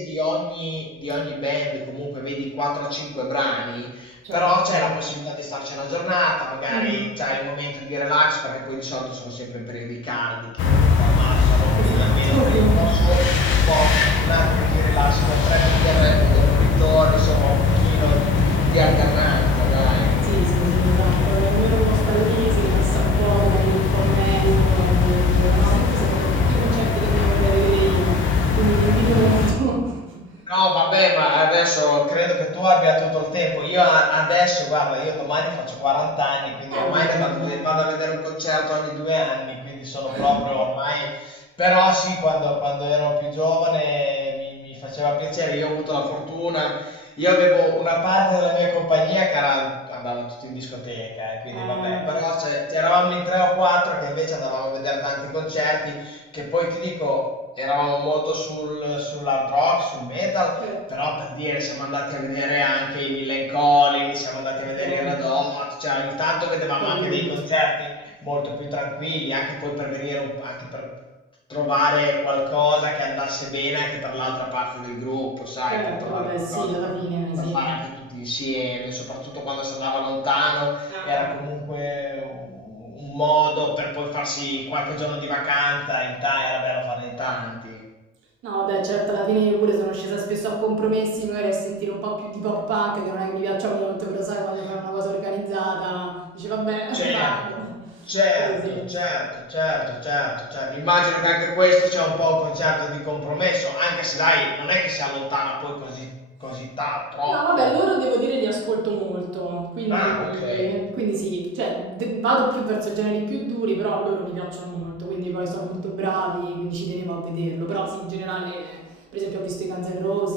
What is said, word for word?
di ogni, di ogni band comunque vedi quattro cinque brani, cioè, però c'è la possibilità di starci una giornata, magari mm. c'è il momento di relax, perché poi di solito sono sempre in periodi caldi, che sono almeno uno solo un po' un attimo di relax, con tre minuti dopo ritorno, insomma un pochino di alternanza, dai. Sì, sì, esatto, almeno uno spallino, si passa un po' un po' meglio, non certo che devo avere no, vabbè, ma adesso credo che tu abbia tutto il tempo. Io adesso, guarda, io domani faccio quaranta anni, quindi ormai vado, vado a vedere un concerto ogni due anni, quindi sono proprio ormai... Però sì, quando, quando ero più giovane mi, mi faceva piacere, io ho avuto la fortuna, io avevo una parte della mia compagnia che era, andavano tutti in discoteca, eh, quindi vabbè, però eravamo in tre o quattro che invece andavamo a vedere tanti concerti, che poi ti dico, eravamo molto sul, sull'hard rock, sul metal, però per dire siamo andati a vedere anche i Millencolin, siamo andati a vedere i Red Hot, cioè ogni tanto vedevamo anche dei concerti molto più tranquilli, anche poi per venire, anche per trovare qualcosa che andasse bene anche per l'altra parte del gruppo, sai, certo, per vabbè, sì, alla fine, per sì. fare anche tutti insieme, soprattutto quando si andava lontano, ah. era comunque un modo per poi farsi qualche giorno di vacanza, in Italia era bello farne in tanti. No, beh, certo, alla fine io pure sono scesa spesso a compromessi, magari a sentire un po' più di pop punk, che non è che mi piaccia molto, però sai, quando fai una cosa organizzata, dici vabbè, certo. Certo, certo, certo, certo, certo, immagino che anche questo sia un po' un concerto di compromesso, anche se dai, non è che si allontana poi così, così tanto. No, vabbè, loro devo dire li ascolto molto, quindi, ah, okay. quindi sì, cioè vado più verso generi più duri, però loro mi piacciono molto, quindi poi sono molto bravi, quindi ci tenevo a vederlo, però sì, in generale, per esempio ho visto i Guns N' Roses,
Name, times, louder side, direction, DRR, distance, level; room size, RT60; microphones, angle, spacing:
voice 1, 0.0-13.1 13.4-20.2 30.5-57.2 57.6-70.9 71.5-76.9 77.5-77.8 78.1-87.8 96.9-97.6 98.1-106.1 106.4-107.7 109.9-110.7, left 1 dB, 25° left, -3 dB, 1.2 m, -23 dB
voice 2, 4.2-4.9 6.7-7.1 11.7-12.8 20.3-30.4 36.7-37.7 40.0-40.4 51.5-52.1 60.6-60.8 64.8-65.1 66.8-67.3 75.7-77.7 80.9-81.3 88.4-98.2 98.4-98.9 107.2-120.3, right 3 dB, 85° right, -2 dB, 1.0 m, -25 dB
sound 1, 10.6-29.5, left 4 dB, 70° left, 0.5 m, -19 dB
5.4 x 3.2 x 2.4 m, 1.1 s
cardioid pair, 90°, 20 cm